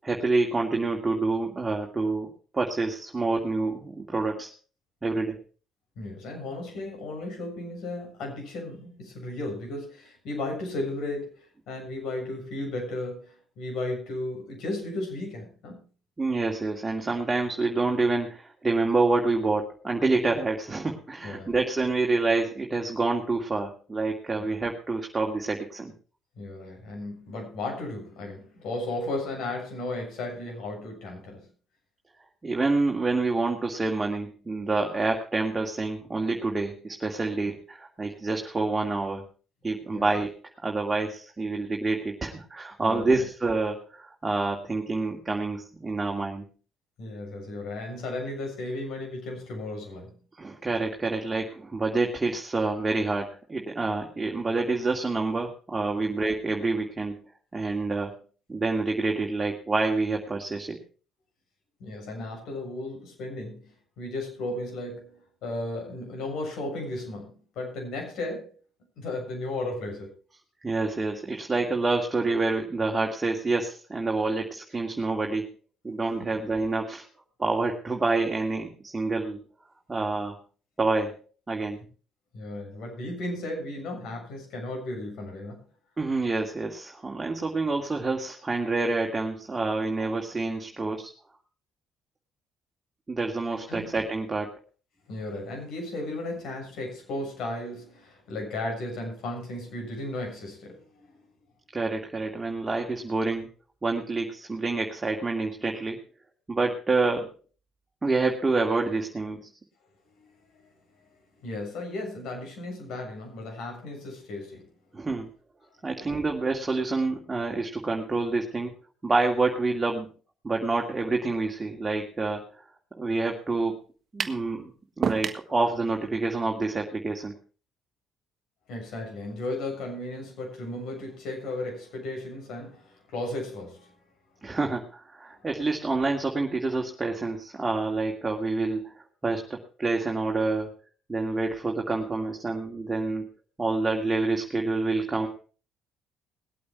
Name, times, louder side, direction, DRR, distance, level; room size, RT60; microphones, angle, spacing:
voice 1, 0.0-4.5 5.0-5.4 16.2-25.9 32.4-39.2 39.6-40.3 40.6-46.4 50.4-57.2 57.5-58.2 58.5-60.8 70.6-75.5 75.8-77.0 77.4-79.4 79.9-80.4 80.8-81.1 81.5-81.8 86.0-91.1 93.1-94.5 101.7-103.5 103.8-106.0 106.5-107.3 108.0-109.5 114.9-115.3 115.8-118.7 119.0-120.1 120.4-122.4 122.9-123.7 124.1-124.7 125.0-127.3 134.4-140.7 141.1-143.3 143.6-145.3, right 3 dB, 20° right, 1 dB, 2.3 m, -27 dB
voice 2, 6.0-15.8 21.2-21.5 26.4-31.5 39.9-40.1 42.8-43.2 47.0-50.1 61.8-68.5 69.0-70.1 76.2-76.3 82.3-85.7 93.7-93.9 95.1-101.0 110.2-110.3 110.5-110.6 111.4-114.7 128.7-133.9, left 2 dB, 70° left, 1 dB, 7.2 m, -35 dB
sound 1, 124.2-124.4 125.0-125.5, right 7 dB, 45° right, 1.3 m, -28 dB
19.5 x 8.5 x 4.6 m, 0.38 s
supercardioid pair, 70°, 0 cm